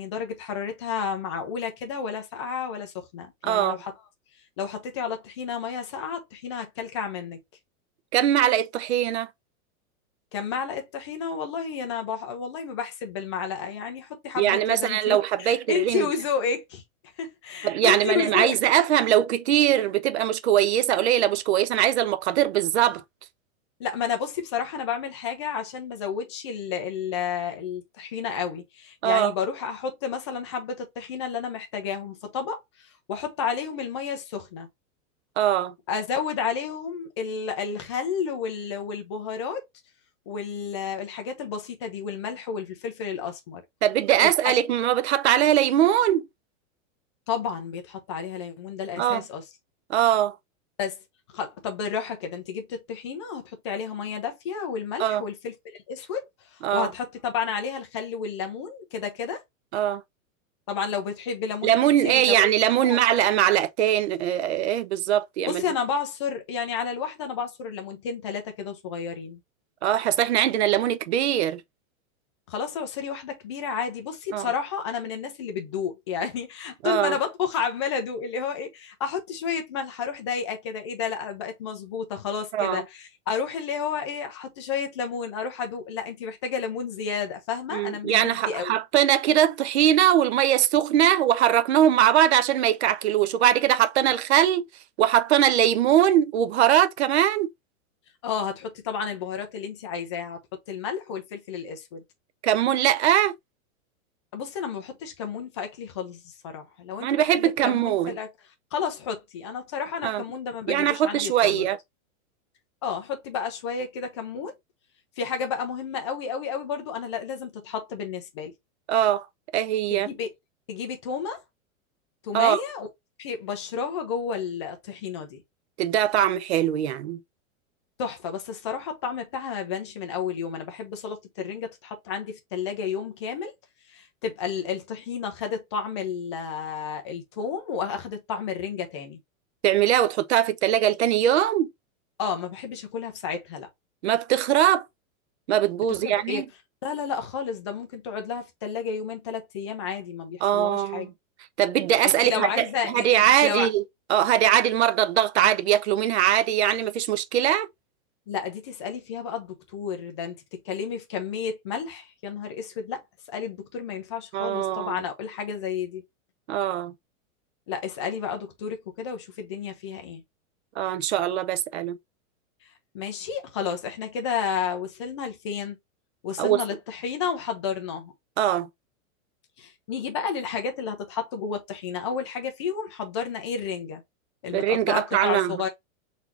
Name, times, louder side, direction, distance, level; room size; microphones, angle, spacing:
voice 1, 0.0-3.9 4.6-7.4 10.3-16.8 17.2-18.6 23.8-34.7 35.9-39.6 40.3-43.6 44.2-44.5 47.3-49.4 50.8-51.0 51.3-59.4 60.7-61.8 62.0-62.5 62.8-63.0 65.5-69.4 72.5-88.7 98.2-102.0 104.3-108.3 108.7-111.7 112.8-114.5 115.2-118.5 119.9-120.3 120.7-121.4 122.2-122.9 123.2-125.4 128.0-133.5 133.9-139.2 142.2-143.7 145.9-146.4 146.8-151.1 152.2-153.7 158.3-163.0 163.3-166.0 167.7-170.2 172.9-175.8 176.2-178.1 179.6-184.0 184.4-185.7, left 6 dB, 20° left, 0.5 m, -31 dB
voice 2, 3.4-3.8 8.1-9.3 14.4-16.1 17.6-23.0 29.0-29.3 35.4-35.7 43.8-46.3 49.0-49.2 49.9-50.3 55.0-55.2 56.6-56.9 59.7-60.0 61.6-65.6 69.8-71.6 74.3-74.5 76.8-77.2 82.5-82.8 87.7-94.7 95.0-97.5 102.4-103.3 107.0-108.2 110.0-110.2 110.7-111.8 118.9-119.3 119.5-120.1 122.3-122.6 125.8-127.2 139.6-141.7 144.0-144.8 145.5-146.4 150.4-151.1 151.6-153.8 154.1-157.7 164.3-165.1 166.5-166.9 170.8-172.0 176.4-176.6 178.4-178.7 184.5-185.6, right 11 dB, 50° right, 0.5 m, -21 dB
4.1 x 2.8 x 4.5 m
supercardioid pair, 175°, 42 cm